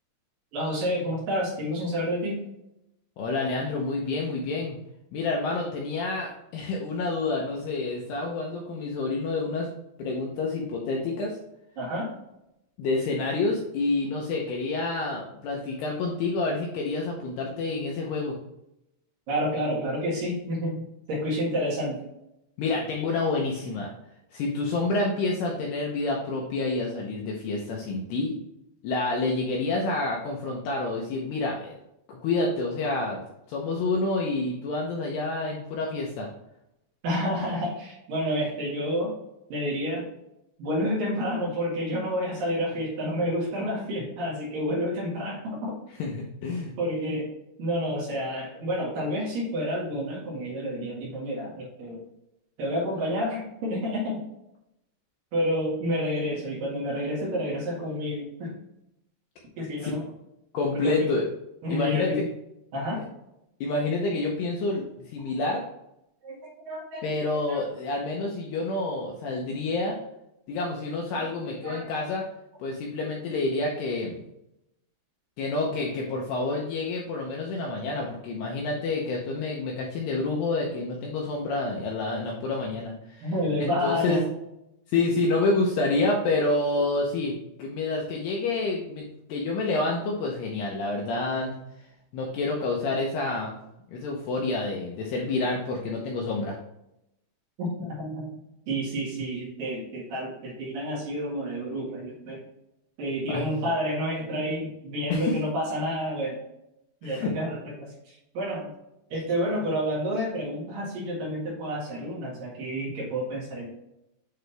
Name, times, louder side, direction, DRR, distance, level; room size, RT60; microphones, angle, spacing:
voice 1, 0.5-2.4 11.8-12.1 19.3-22.0 37.0-39.1 39.5-40.1 40.6-45.8 46.8-47.3 47.6-52.0 52.6-54.3 55.3-58.6 59.6-60.0 60.7-61.2 61.6-62.3 62.7-63.0 66.2-67.6 71.1-71.3 71.6-71.9 83.2-84.3 97.6-98.4 98.7-102.5 103.0-106.4 107.0-108.8 109.1-113.7, equal, 55° right, -5 dB, 2.9 m, -29 dB
voice 2, 3.2-4.8 5.1-9.7 10.0-11.4 12.8-18.4 22.6-23.9 24.3-28.3 28.8-31.8 32.1-33.2 33.5-36.3 46.0-46.7 59.8-59.9 60.5-61.3 61.7-62.3 63.6-65.6 67.0-70.0 70.5-72.2 72.6-74.2 75.4-83.3 83.6-84.2 84.9-91.6 92.1-93.6 93.9-96.6 103.3-103.5 105.1-105.4 107.0-107.3, left 3 dB, 75° left, -1 dB, 2.4 m, -28 dB
8.6 x 3.9 x 3.3 m, 0.84 s
omnidirectional pair, 5.5 m